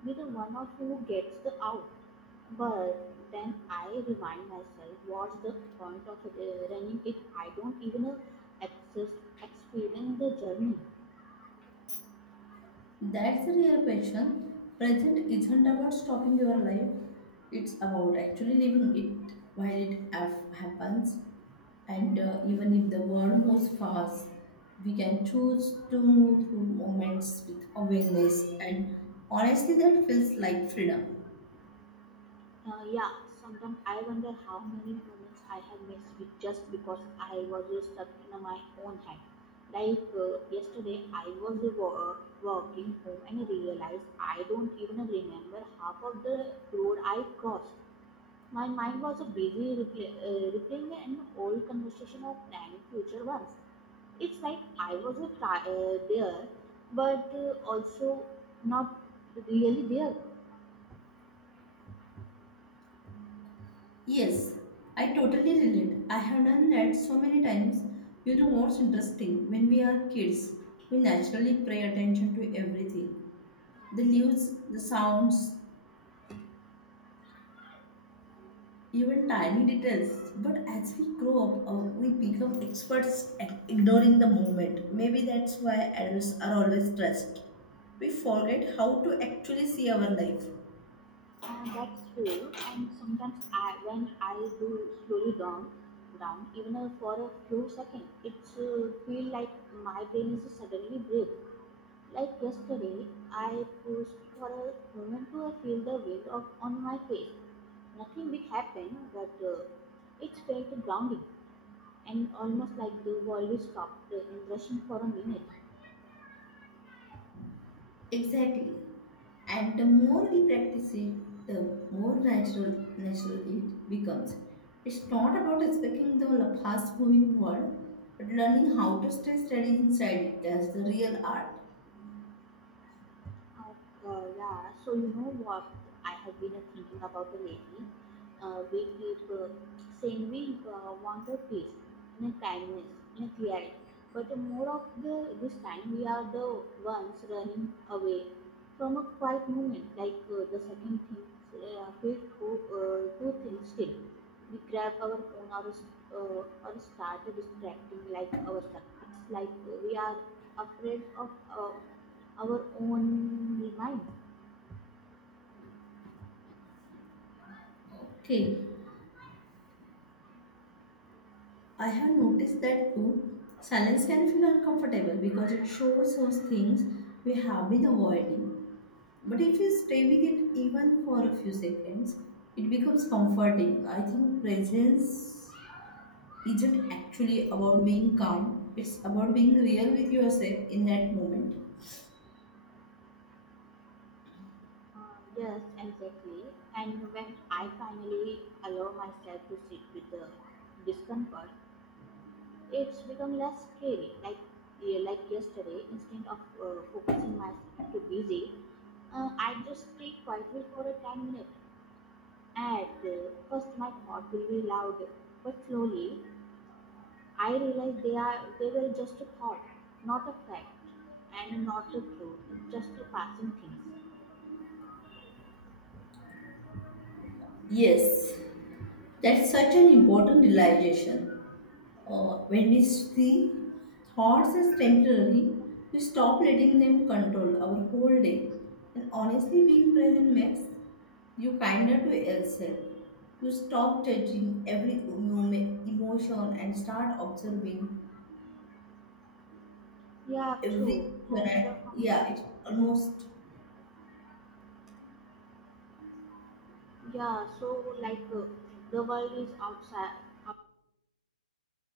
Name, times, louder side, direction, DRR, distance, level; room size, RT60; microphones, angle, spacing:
voice 1, 0.0-1.2 1.6-1.8 2.6-2.9 3.3-4.6 5.1-5.5 5.8-6.0 6.4-8.1 9.0-9.1 9.7-10.8 32.7-33.1 33.4-35.0 35.5-35.6 35.9-36.0 36.4-36.5 36.9-37.8 38.3-39.0 39.7-42.2 42.4-46.4 46.7-47.6 48.5-51.9 52.2-52.7 52.9-53.4 54.2-56.5 56.9-58.2 58.6-58.9 59.5-60.1 91.5-91.9 92.2-95.6 96.2-97.7 97.9-98.0 98.6-99.5 99.7-100.4 100.7-101.3 102.1-103.0 103.3-104.0 104.4-107.2 108.2-108.9 109.1-109.6 110.5-111.2 112.1-113.9 114.1-115.4 133.6-133.7 134.0-135.6 136.0-136.6 137.1-137.5 138.4-139.5 140.0-141.6 142.2-142.8 143.2-143.7 144.1-148.2 148.8-150.5 150.8-151.0 151.5-153.9 154.7-155.6 156.1-156.7 157.0-157.2 157.6-158.6 159.3-160.1 160.8-161.7 162.4-164.0 195.0-195.1 195.4-196.4 196.7-197.3 197.5-198.4 198.6-199.4 200.1-200.3 201.1-201.4 202.7-203.5 203.8-204.3 204.8-205.8 206.1-206.8 207.2-207.5 208.1-208.5 209.1-209.7 210.0-211.4 212.6-214.9 215.7-216.2 217.4-219.1 219.4-219.6 220.0-220.2 220.5-220.6 221.3-222.3 222.7-222.8 223.1-223.5 234.7-234.8 250.3-251.0 251.3-252.2 257.1-258.5 258.9-260.1 260.5-260.6, right 3 dB, 10° right, 5 dB, 0.6 m, -35 dB
voice 2, 13.0-14.5 14.8-17.1 17.5-21.2 21.9-24.3 24.8-28.9 29.3-31.2 64.1-64.6 65.0-67.9 68.2-70.5 70.9-73.2 73.7-75.5 77.6-77.8 78.9-87.2 88.0-90.5 91.4-91.9 92.2-92.7 101.1-101.3 115.3-115.4 116.2-116.5 116.9-117.1 117.3-117.6 118.1-118.8 119.5-124.3 124.8-127.8 128.2-131.5 143.4-143.5 154.0-154.1 156.3-156.4 158.3-158.5 165.6-165.7 166.9-167.0 167.4-169.4 171.8-173.3 173.6-178.5 179.2-182.2 182.6-185.2 185.5-192.0 194.3-194.5 202.5-202.6 205.9-206.0 207.1-207.3 207.8-207.9 210.1-210.2 212.8-213.0 221.1-221.2 221.9-222.1 222.5-222.9 223.8-224.0 224.4-225.3 226.2-231.5 232.1-233.6 234.1-235.6 235.9-238.5 238.9-240.6 241.4-242.9 243.4-248.0 248.3-248.4 250.6-251.0 251.3-253.1 255.0-255.1 256.0-256.2 257.5-257.6, equal, 5° left, -1 dB, 2.5 m, -27 dB
17.0 x 6.5 x 5.2 m, 0.95 s
hypercardioid pair, 140°, 5 cm